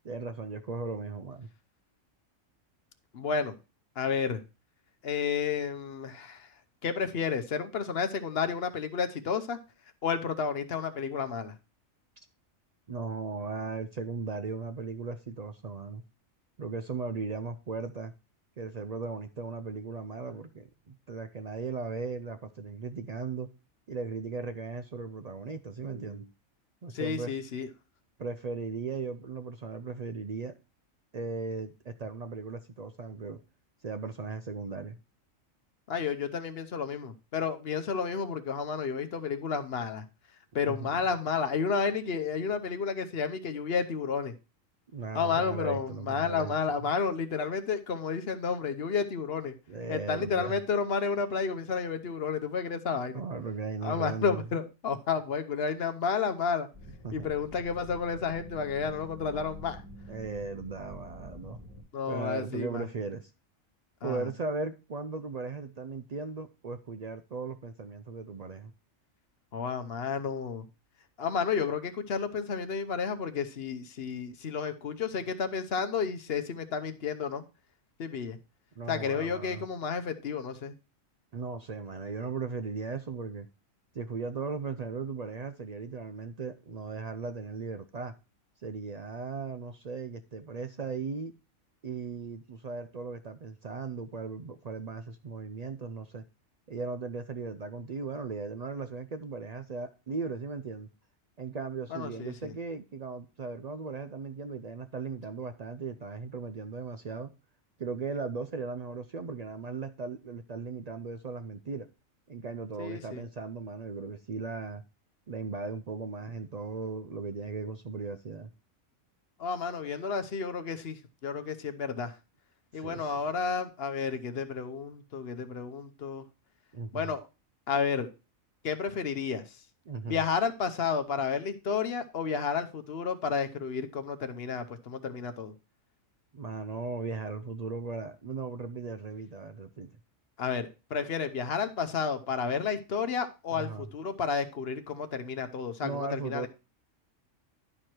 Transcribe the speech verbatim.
Tienes razón, yo escojo lo mismo, mano. Bueno, a ver. em, ¿qué prefieres? ¿Ser un personaje secundario en una película exitosa o el protagonista de una película mala? No, ah, el secundario de una película exitosa, mano. Creo que eso me abriría más puertas que el ser protagonista de una película mala, porque tras que nadie la ve, la pasarían criticando y la crítica recae sobre el protagonista, ¿sí me entiendes? Entonces, Sí, pues, sí, sí. preferiría, yo en lo personal preferiría eh, estar en una película exitosa, aunque sea personaje secundario. Ah, yo, yo también pienso lo mismo. Pero pienso lo mismo porque, ojo, mano, yo he visto películas malas. Pero Ujú. malas, malas. Hay una, vaina y que, hay una película que se llama y que Lluvia de Tiburones. No, No, no mano, me la he pero visto, no me la he mala, visto. mala, mano. Literalmente, como dice el nombre, lluvia de tiburones. Están Verdad. literalmente unos manes en una playa y comienzan a llover tiburones. ¿Tú puedes creer esa vaina? No, lo que hay no Ah, mano, tanto. pero, ojalá, pues, una vaina mala, mala. Y pregunta qué pasó con esa gente para que vean, no lo contrataron más. Verdad, mano. Bueno, No, a ver, ¿tú así, qué más. prefieres? ¿Poder Ajá. saber cuándo tu pareja te está mintiendo o escuchar todos los pensamientos de tu pareja? Oh, a mano. A mano, yo creo que escuchar los pensamientos de mi pareja, porque si, si, si los escucho, sé qué está pensando y sé si me está mintiendo o no. Sí, pilla. O sea, No, creo a yo que es mano. como más efectivo, no sé. No sé, mano. Yo no preferiría eso porque si escuchas todos los pensamientos de tu pareja sería literalmente no dejarla tener libertad. Sería, no sé, que esté presa ahí y tú saber todo lo que está pensando, cuál- cuáles van a ser sus movimientos, no sé. Ella no tendría esa libertad contigo. Bueno, la idea de una relación es que tu pareja sea libre, ¿sí me entiendes? En cambio, si Bueno, bien yo sí, sé sí. que, que cuando, saber cuando tu pareja está mintiendo y te van a estar limitando bastante y te estás intrometiendo demasiado, creo que las dos sería la mejor opción porque nada más le estás, le estás limitando eso a las mentiras. En cambio, todo lo que Sí, está sí. pensando, mano, yo creo que sí la, la invade un poco más en todo lo que tiene que ver con su privacidad. Oh, mano, viéndolo así, yo creo que sí. Yo creo que sí es verdad. Y Sí, bueno, sí. ahora, a ver, ¿qué te pregunto? ¿Qué te pregunto? Ujú, Bueno, a ver, ¿qué preferirías? ujú. ¿Viajar al pasado para ver la historia o viajar al futuro para descubrir cómo termina, pues cómo termina todo? Mano, viajar al futuro para... No, repite, repite, a ver, repite. A ver, ¿prefieres viajar al pasado para ver la historia o al Ajá. futuro para descubrir cómo termina todo? O sea, No, cómo al termina. futuro.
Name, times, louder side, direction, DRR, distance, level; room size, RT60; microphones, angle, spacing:
voice 1, 0.0-1.5 12.9-16.0 16.6-18.1 18.6-23.5 23.9-26.3 26.8-27.3 28.2-30.5 31.1-33.4 33.8-35.0 40.7-41.0 44.9-46.9 49.7-50.6 53.1-54.5 57.0-57.3 58.9-59.4 60.1-61.6 62.0-63.3 64.0-68.7 78.8-79.6 81.3-83.5 83.9-88.1 88.6-91.3 91.8-96.2 96.7-100.9 101.4-107.3 107.8-111.9 112.3-114.8 115.3-118.5 122.7-123.2 126.7-127.1 129.9-130.2 136.3-139.9 143.5-143.9 145.8-146.5, right 4 dB, 70° right, 9 dB, 0.4 m, -37 dB
voice 2, 3.1-3.6 4.0-4.4 5.0-6.5 6.8-9.6 10.0-11.5 26.9-27.7 35.9-40.0 40.5-44.3 45.1-49.5 49.9-53.2 53.8-56.7 57.1-59.8 61.9-62.9 64.0-64.3 69.5-70.7 71.2-77.4 78.0-78.4 78.9-80.7 101.9-102.5 112.8-113.2 119.4-122.1 122.7-126.3 126.9-127.2 127.7-128.1 128.6-129.4 130.1-135.5 140.4-146.5, left 6 dB, 55° left, 8 dB, 0.9 m, -31 dB
sound 1, 56.7-61.8, equal, 25° right, 2.7 m, -48 dB
11.0 x 4.7 x 4.4 m, 0.30 s
omnidirectional pair, 1.4 m